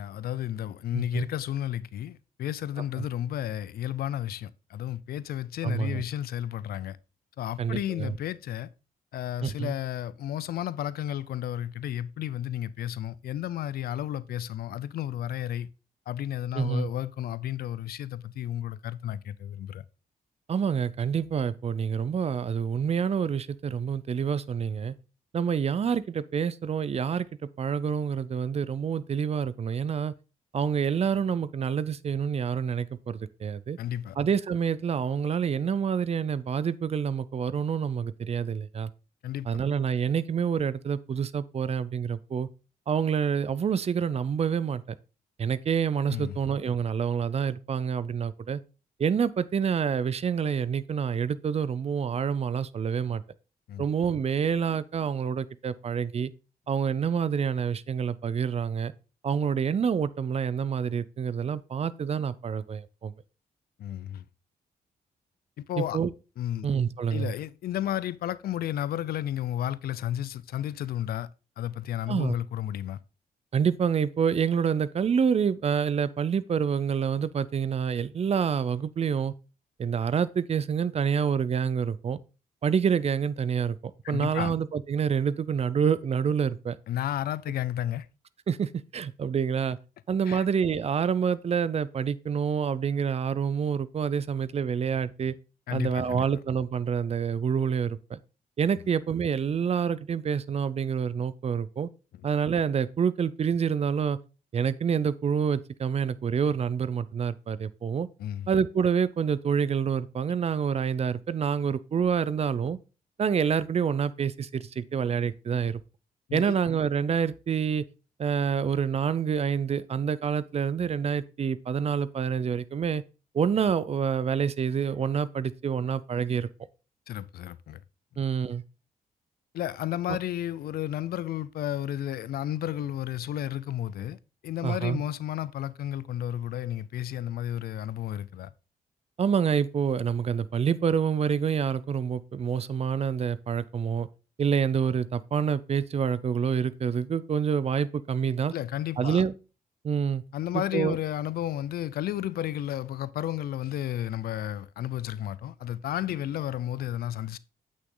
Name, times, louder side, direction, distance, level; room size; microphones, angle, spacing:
voice 1, 0.0-7.0 7.4-8.7 9.1-15.7 16.1-19.8 33.8-34.2 39.2-39.5 46.1-46.4 53.7-53.9 63.8-64.2 65.6-66.0 66.4-66.7 67.1-71.3 71.6-73.0 84.0-84.5 86.9-88.1 90.3-90.4 95.7-96.3 108.2-108.5 116.3-116.6 127.1-127.8 129.5-134.2 134.4-138.5 148.5-149.2 150.3-157.4, left 11 dB, 80° left, 0.5 m, -32 dB
voice 2, 0.9-1.2 3.0-3.1 5.6-6.0 7.6-8.2 9.4-9.7 16.5-16.9 20.5-24.9 25.3-27.3 27.6-30.1 30.5-33.8 34.2-38.9 39.5-42.5 42.9-44.8 45.4-48.6 49.0-53.2 53.8-56.3 56.7-58.9 59.2-63.1 65.8-66.1 66.6-67.3 72.1-72.3 73.5-79.3 79.8-82.2 82.6-86.8 88.5-89.8 90.1-95.3 95.7-98.2 98.6-101.9 102.2-104.2 104.5-108.1 108.5-112.8 113.2-115.8 116.3-117.8 118.2-123.0 123.3-126.5 128.2-128.6 130.1-130.2 134.6-135.0 139.2-144.1 144.4-148.5 149.0-149.3 149.8-150.2 150.5-151.0, right 7 dB, 40° right, 0.5 m, -27 dB
8.3 x 6.2 x 3.8 m
cardioid pair, 100°, 15 cm